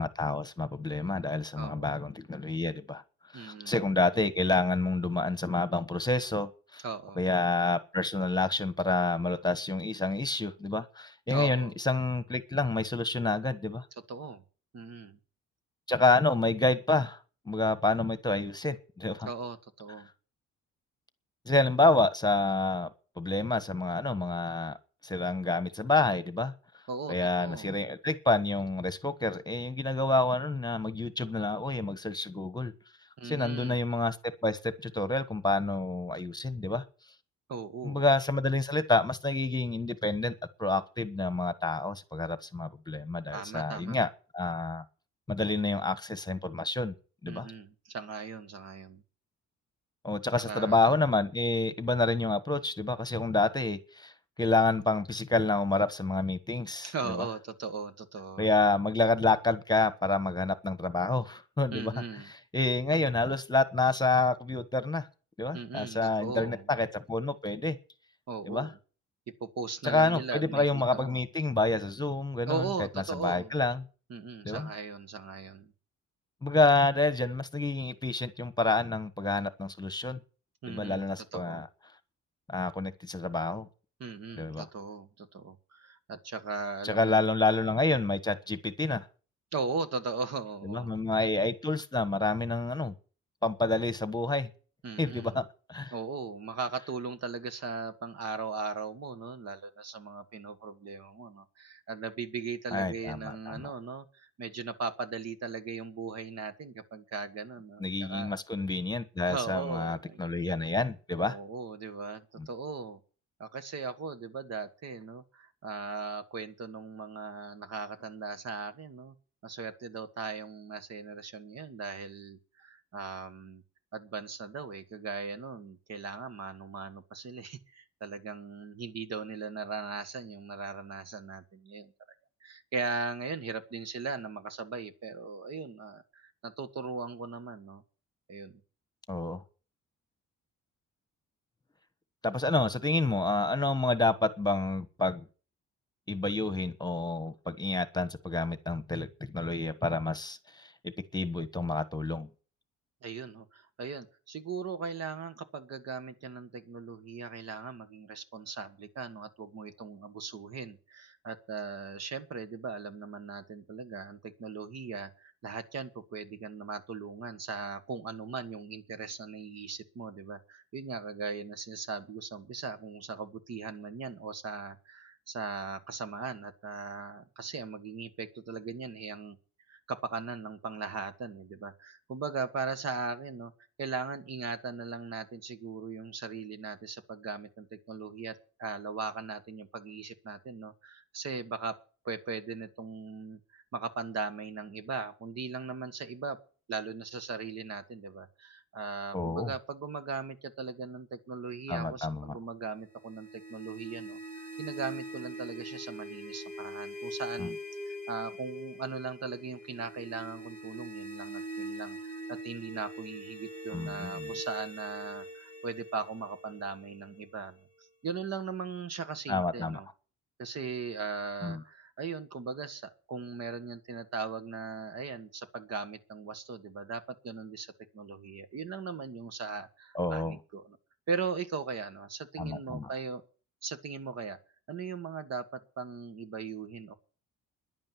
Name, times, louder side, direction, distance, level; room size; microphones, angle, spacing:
voice 1, 0.0-3.0 3.3-6.8 7.2-13.9 15.9-17.2 17.4-19.3 21.4-22.9 23.2-24.7 25.0-26.5 27.1-32.7 33.2-36.8 37.8-40.3 40.6-44.1 44.3-44.8 45.3-46.9 47.2-47.5 50.0-54.1 54.4-57.2 58.4-65.1 65.4-67.8 68.5-68.7 69.8-72.6 73.1-73.8 74.4-74.7 76.4-80.2 80.7-81.7 82.5-83.7 84.4-84.7 86.8-89.1 90.6-92.9 93.4-94.5 95.0-95.9 102.7-103.7 107.8-111.4 112.4-112.5 139.1-139.4 142.2-145.2 146.1-152.3 199.1-199.5 201.7-202.4 207.4-207.5 213.7-214.4 219.3-219.8 221.4-221.6 229.9-230.3 232.4-232.9, left 2 dB, 15° left, 1.3 m, -28 dB
voice 2, 1.6-2.0 3.3-3.7 6.8-7.2 11.3-11.7 14.1-14.4 14.7-15.2 19.2-20.1 26.9-27.8 33.2-33.8 37.5-38.0 43.3-44.0 47.3-49.0 50.4-50.8 56.8-58.8 61.7-62.3 65.5-66.6 68.3-68.8 69.4-71.2 72.5-73.5 74.1-75.7 80.6-81.7 84.0-87.2 89.5-90.9 94.8-95.4 95.9-108.3 109.3-110.2 111.2-113.0 113.4-119.1 119.4-123.6 123.9-131.9 132.4-137.8 138.3-138.6 153.0-179.4 179.7-183.5 183.8-191.8 192.0-196.4 196.7-207.6 207.8-217.6 218.0-219.9 220.4-230.8 231.1-233.2 233.6-234.4 234.7-236.9, right 5 dB, 55° right, 1.6 m, -38 dB
sound 1, 202.9-217.9, right 1 dB, 30° right, 4.7 m, -43 dB
11.0 x 8.8 x 9.3 m
cardioid pair, 90°, 30 cm